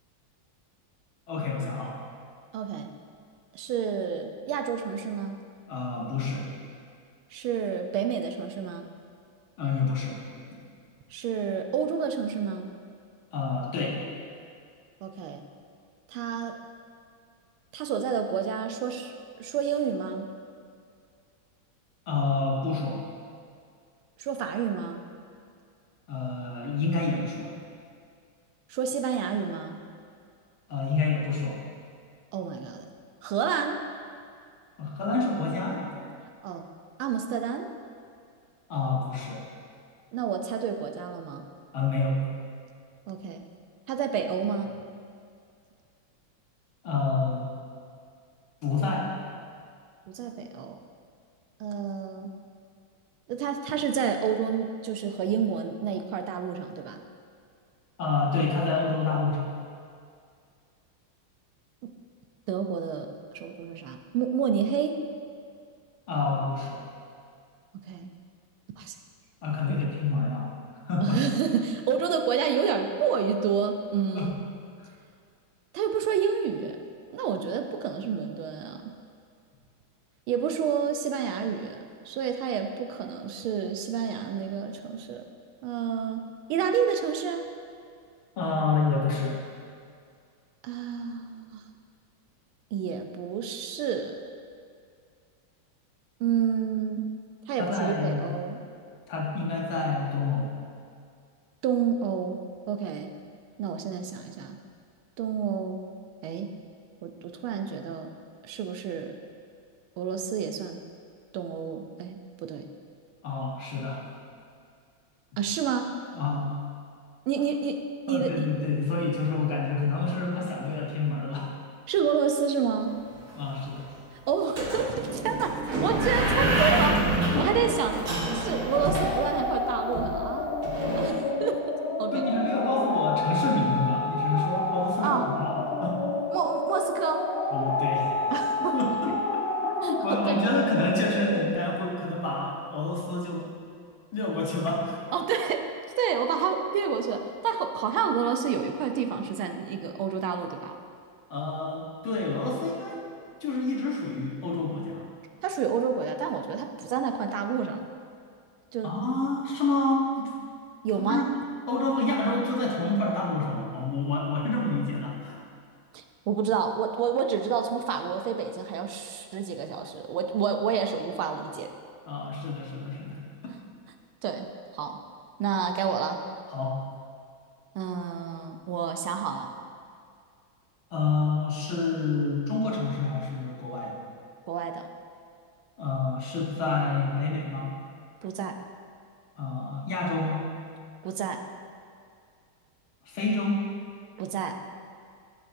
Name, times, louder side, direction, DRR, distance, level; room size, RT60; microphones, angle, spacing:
voice 1, 1.3-2.0 5.7-6.5 9.6-10.2 13.3-14.0 22.1-23.0 26.1-27.5 30.7-31.6 34.8-35.9 38.7-39.5 41.7-42.2 46.8-47.5 48.6-49.1 58.0-59.5 66.1-66.8 69.4-70.5 70.9-71.2 74.2-74.3 74.8-74.9 88.4-89.4 97.6-98.3 99.1-100.5 113.2-114.0 116.1-116.6 118.1-121.5 123.4-123.9 127.3-127.7 132.1-136.0 137.5-138.1 138.7-143.5 144.1-145.0 151.3-153.0 153.4-155.1 158.8-160.3 161.1-161.3 161.7-165.4 172.1-173.2 176.5-176.8 180.9-184.0 185.8-187.8 189.4-190.5 193.1-193.6, left 3 dB, 75° left, -2 dB, 2.1 m, -28 dB
voice 2, 2.5-2.9 3.5-5.4 7.3-8.9 11.1-12.7 15.0-15.4 16.1-16.6 17.7-19.1 19.4-20.3 24.2-25.0 28.7-29.8 32.3-32.9 33.2-33.8 36.4-36.7 37.0-37.7 40.1-41.5 43.1-43.4 43.9-44.8 50.1-50.8 51.6-52.3 53.3-57.0 62.5-65.0 67.9-68.1 68.8-69.0 69.7-69.8 71.0-74.4 75.7-76.8 77.1-79.0 80.3-81.8 82.0-85.3 85.6-87.5 90.6-91.6 92.7-94.2 96.2-97.2 97.5-98.6 101.6-102.4 102.7-103.1 103.6-104.6 105.2-105.8 106.2-106.5 107.0-108.1 108.4-109.1 110.0-110.8 111.3-112.7 115.4-115.9 117.3-117.8 118.1-118.5 121.9-123.0 124.3-127.0 127.4-128.0 128.3-130.6 130.9-131.6 132.0-132.3 135.0-135.3 136.3-137.3 138.3-138.8 139.8-140.4 145.1-145.7 146.0-150.8 155.4-157.9 158.7-158.9 160.8-161.3 165.9-171.7 174.2-174.5 174.7-175.0 175.4-176.2 177.7-179.5 184.5-184.9 188.2-188.6 191.0-191.4 194.2-194.6, right 7 dB, 85° right, 6 dB, 1.5 m, -29 dB
sound 1, 123.1-123.2 123.4-123.8 124.6-131.1, right 1 dB, 45° right, 1.6 m, -28 dB
sound 2, 128.7-141.5, left 2 dB, 60° left, 1.5 m, -29 dB
12.5 x 8.1 x 2.6 m, 2.3 s
omnidirectional pair, 2.3 m